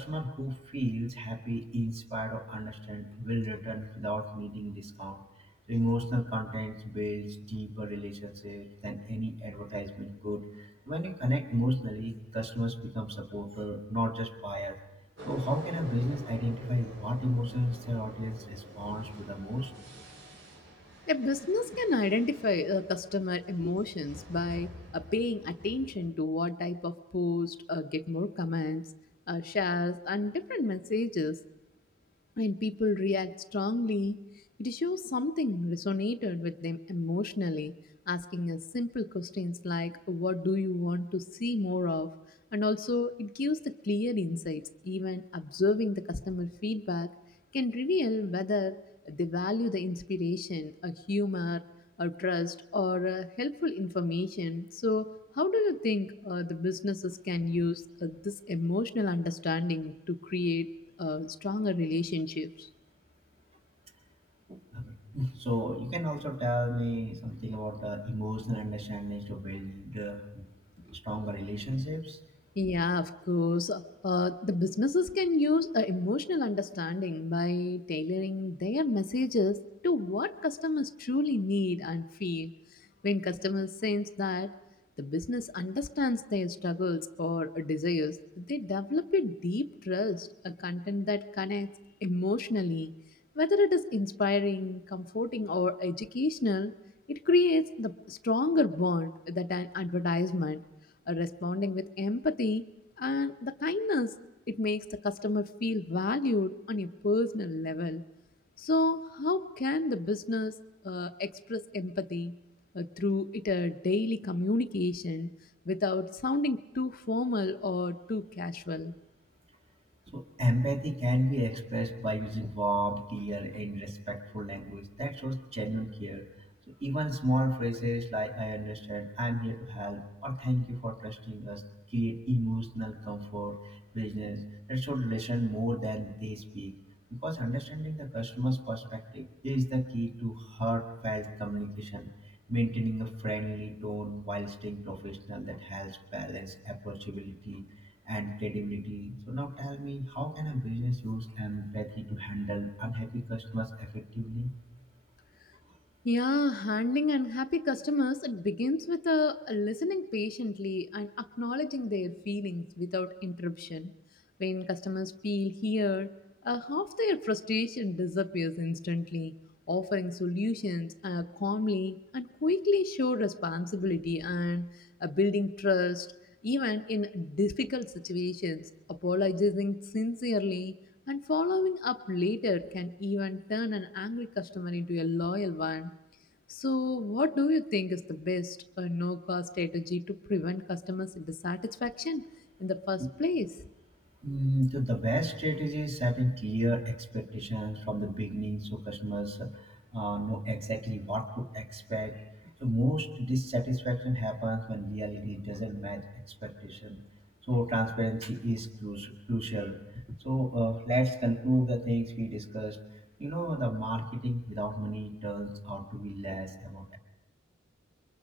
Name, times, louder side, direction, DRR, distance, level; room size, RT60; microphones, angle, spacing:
voice 1, 0.0-5.2 5.7-14.8 15.2-19.7 64.5-70.5 70.9-72.2 120.1-126.3 126.7-131.6 131.9-136.8 137.1-142.1 142.5-147.7 148.1-154.5 193.0-193.1 194.2-207.0 207.5-212.8 213.2-217.0, equal, 30° right, 4 dB, 1.8 m, -33 dB
sound 1, 15.2-26.1, equal, 65° right, 5.0 m, -47 dB
voice 2, 21.1-28.8 29.3-31.4 32.4-34.2 34.6-37.7 38.1-42.1 42.5-47.1 47.5-48.8 49.0-51.6 52.0-55.1 55.3-60.7 61.0-62.7 72.6-82.5 83.0-84.5 85.0-91.7 92.0-92.9 93.4-96.7 97.1-100.6 101.1-102.6 103.0-104.1 104.5-108.0 108.6-110.5 110.8-112.3 112.7-115.3 115.7-118.9 156.0-163.9 164.4-166.1 166.4-169.3 169.7-174.7 175.0-176.1 176.4-180.7 181.1-185.9 186.5-192.2 192.6-193.5, left 3 dB, 50° left, 9 dB, 0.7 m, -30 dB
27.5 x 23.0 x 5.3 m, 0.97 s
head